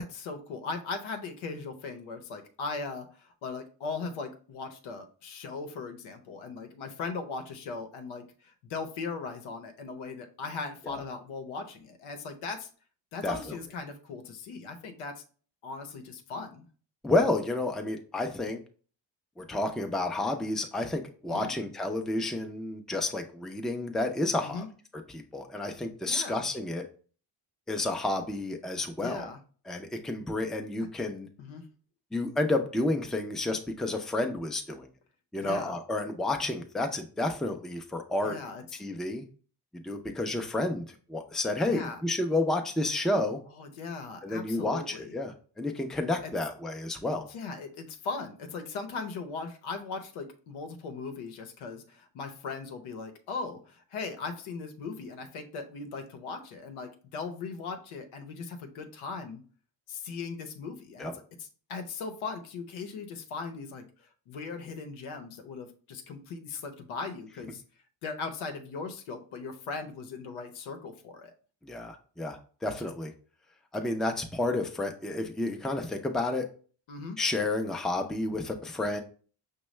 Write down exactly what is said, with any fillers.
That's so cool. I've I've had the occasional thing where it's like, I, uh, well, like, I'll have, like, watched a show, for example, and, like, my friend will watch a show and, like, they'll theorize on it in a way that I hadn't thought Yeah. about while watching it, and it's like, that's that's honestly just Definitely. kind of cool to see. I think that's honestly just fun. Well, you know, I mean, I think we're talking about hobbies. I think Mhm. watching television, just like reading, that is a hobby Mhm. for people, and I think Yeah. discussing it is a hobby as well, Yeah. and it can bring and you can Mhm. you end up doing things just because a friend was doing it, you know, uh, Yeah. or and watching that's a definitely for art Yeah, and it's TV. You do it because your friend wa said, "Hey, Yeah. you should go watch this show," Oh, yeah, and then you watch it, absolutely. yeah, and you can connect It's that way as well. yeah, it it's fun. It's like sometimes you'll watch I've watched, like, multiple movies just 'cause my friends will be like, "Oh, hey, I've seen this movie, and I think that we'd like to watch it," and, like, they'll rewatch it, and we just have a good time seeing this movie, and Yep. it's it's and it's so fun 'cause you occasionally just find these, like, weird hidden gems that would've just completely slipped by you 'cause they're outside of your scope, but your friend was in the right circle for it. Yeah, yeah, definitely. I mean, that's part of frie I if you kinda think about it, Mhm. sharing a hobby with a friend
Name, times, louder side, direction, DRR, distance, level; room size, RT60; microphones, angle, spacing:
voice 1, 0.0-12.7 13.1-15.2 15.6-16.6 21.3-21.5 24.4-24.7 26.1-26.5 29.0-29.4 31.4-31.6 35.4-35.8 38.2-38.6 41.7-42.0 43.5-45.1 46.2-46.3 47.3-59.4 59.9-61.1 61.4-67.6 68.0-71.3 72.8-72.9 76.9-77.2, left 4 dB, 85° left, 7 dB, 0.8 m, -39 dB
voice 2, 13.2-13.5 17.0-18.6 19.4-24.6 25.1-26.8 27.7-29.3 29.7-31.3 32.1-34.9 35.3-38.4 38.8-39.2 39.8-43.4 44.2-45.3 45.6-47.2 61.0-61.1 71.6-73.1 73.7-76.5 77.2-79.0, left 2 dB, ahead, 4 dB, 0.4 m, -30 dB
5.2 x 2.2 x 3.1 m, 0.40 s
cardioid pair, 85°, 47 cm